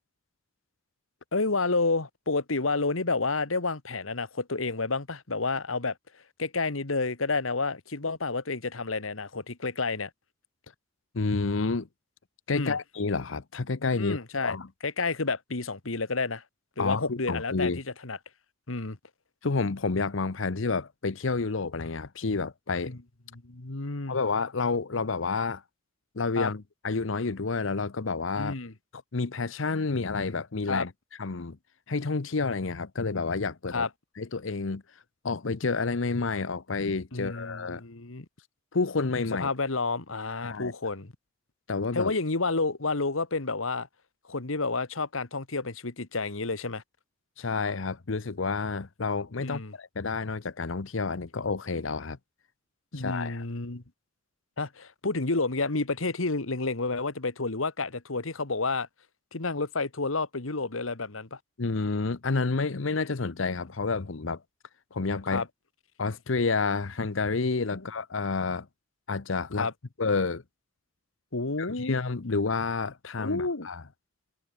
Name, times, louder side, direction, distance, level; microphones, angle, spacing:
voice 1, 1.3-10.1 12.5-12.8 14.0-14.6 14.8-16.4 16.8-18.2 18.7-19.0 22.8-23.0 23.3-24.2 26.4-26.5 28.4-28.7 30.7-30.9 33.7-33.9 37.1-38.3 39.4-41.1 41.9-43.9 44.3-46.8 49.4-49.7 52.9-53.8 54.6-58.9 59.3-61.4 65.3-65.5 67.7-67.9 69.5-69.7 71.3-72.0 73.2-73.7, left 3 dB, 90° left, 1.8 m, -30 dB
voice 2, 11.1-11.9 12.5-14.7 16.8-17.8 19.4-22.9 24.1-25.6 26.1-28.5 29.1-30.9 31.2-31.6 31.9-33.9 34.2-34.8 35.2-37.8 38.7-39.5 40.4-40.7 41.7-42.1 47.4-52.2 53.0-53.4 61.6-64.4 64.9-65.4 66.0-68.7 69.1-69.7 70.0-70.4 71.6-73.8, left 4 dB, 70° left, 0.9 m, -29 dB
head